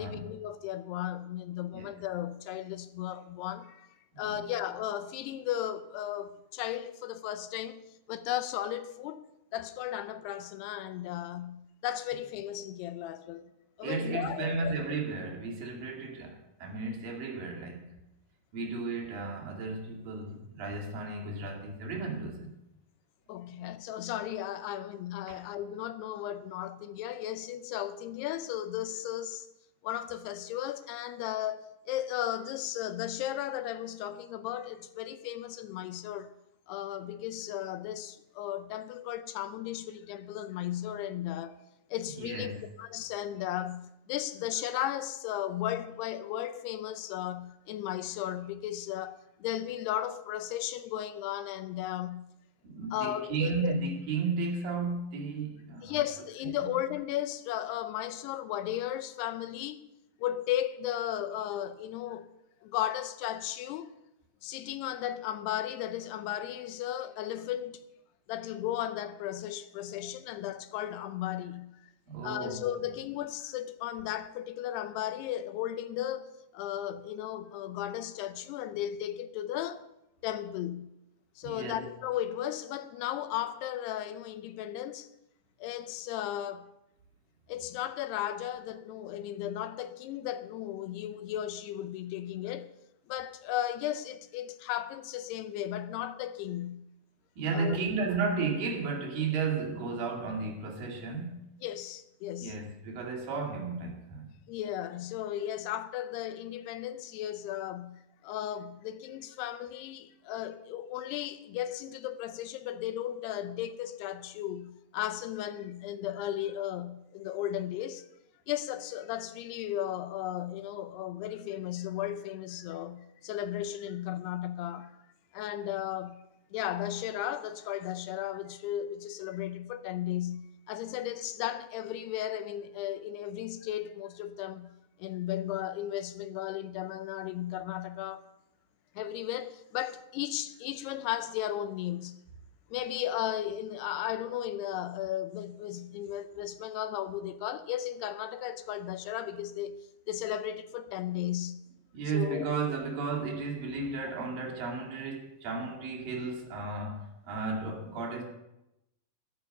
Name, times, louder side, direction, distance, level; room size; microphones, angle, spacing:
voice 1, 0.0-3.9 4.2-7.8 8.1-9.2 9.5-13.5 13.8-14.7 23.3-29.5 29.8-36.3 36.7-41.6 41.9-52.2 52.9-53.7 55.8-59.8 60.2-62.3 62.6-63.9 64.4-67.8 68.3-71.7 72.2-79.8 80.2-80.9 81.4-85.1 85.6-86.7 87.5-92.7 93.1-96.8 97.5-97.8 101.6-102.6 104.5-118.0 118.5-124.9 125.3-126.2 126.5-134.7 135.0-138.2 139.0-142.2 142.7-149.8 150.1-151.6 152.1-152.5, left 12 dB, 85° left, 2.8 m, -35 dB
voice 2, 4.1-4.5 13.8-17.9 18.5-22.5 25.3-25.4 42.2-42.6 52.6-56.0 56.6-56.7 72.1-72.8 81.4-81.8 97.4-101.4 102.4-104.3 151.9-158.2, right 4 dB, 60° right, 4.0 m, -34 dB
13.0 x 12.0 x 5.4 m
omnidirectional pair, 4.7 m